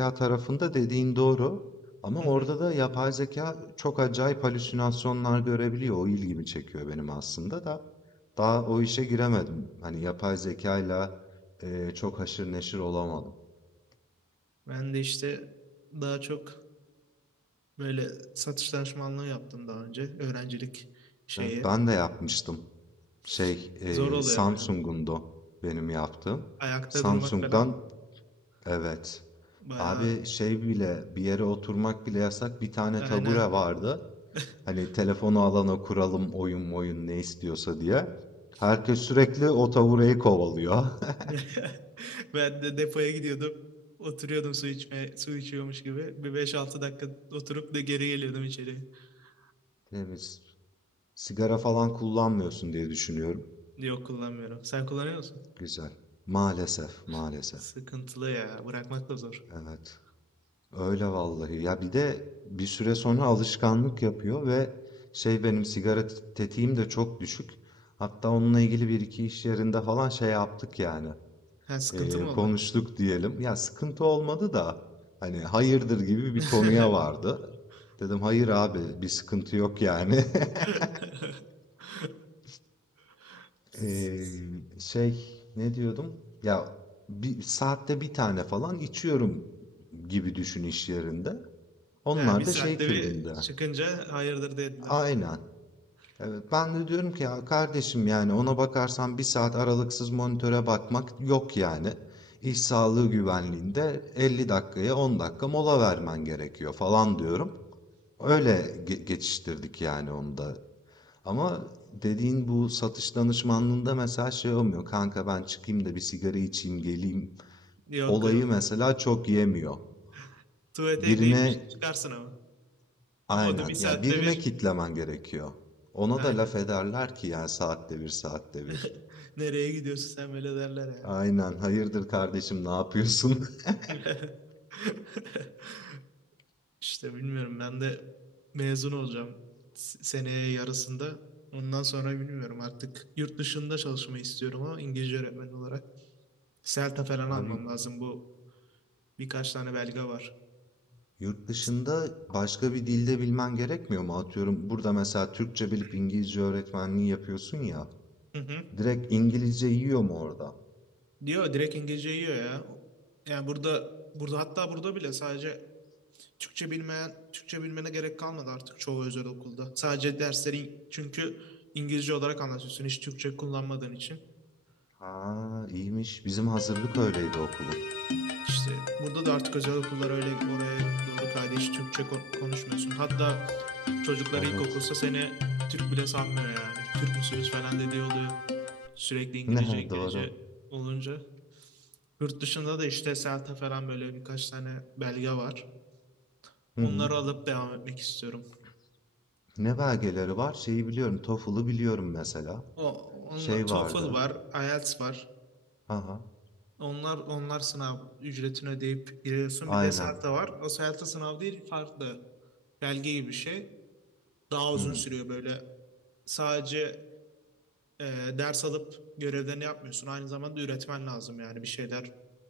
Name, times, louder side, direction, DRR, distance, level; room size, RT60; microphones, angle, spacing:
voice 1, 0.0-1.6 2.0-7.8 8.4-11.1 11.6-13.3 21.4-22.6 23.2-25.2 25.6-26.4 26.9-27.7 28.7-29.2 29.8-34.0 34.7-38.1 38.6-41.2 49.9-50.4 51.2-53.4 55.6-55.9 56.3-57.6 59.5-60.0 60.7-62.2 62.5-64.7 65.1-67.4 68.0-71.1 71.9-74.8 75.2-77.4 78.0-80.7 83.7-86.2 86.4-86.7 87.1-89.4 89.9-91.4 92.1-93.4 94.9-95.4 96.2-107.5 108.2-110.6 111.2-111.7 112.0-117.3 118.1-119.8 121.0-121.6 123.3-125.5 125.9-128.9 131.0-134.0 147.3-147.6 151.2-157.9 158.7-160.5 175.0-177.8 184.3-184.6 189.5-190.3 196.8-197.1 199.6-202.6 203.4-204.1 205.9-206.2 209.7-210.1 214.7-215.0, left 2 dB, 20° left, 11 dB, 0.4 m, -28 dB
voice 2, 14.7-15.5 15.9-16.6 17.8-20.8 21.3-21.7 23.3-23.5 23.9-24.7 26.6-27.6 29.6-30.1 33.0-33.4 34.3-34.9 38.5-38.6 41.2-43.5 44.0-49.3 53.8-55.3 57.1-57.2 57.6-59.4 71.7-72.5 76.4-76.9 80.6-81.4 81.8-82.1 83.2-83.5 83.9-84.1 92.1-94.9 117.9-118.4 120.1-120.4 120.7-121.5 121.8-122.3 123.3-124.4 126.2-126.5 128.6-131.2 133.9-134.3 134.7-136.0 136.8-138.0 138.5-139.4 139.8-141.2 141.5-145.8 146.6-148.2 149.2-150.3 155.8-155.9 158.3-158.6 161.2-162.8 163.3-163.8 164.1-165.6 166.4-174.2 178.4-183.6 184.0-185.3 185.7-188.3 189.0-190.3 190.7-191.2 191.6-191.7 192.2-195.5 196.4-196.5 196.8-198.4 202.8-205.2 206.8-212.2 212.8-213.6 214.5-215.6 216.3-217.0 218.0-218.8 219.2-222.3, right 3 dB, 75° right, 11 dB, 0.8 m, -33 dB
sound 1, 176.6-188.9, left 4 dB, 65° left, 0.8 m, -33 dB
24.5 x 17.5 x 2.6 m, 1.4 s
head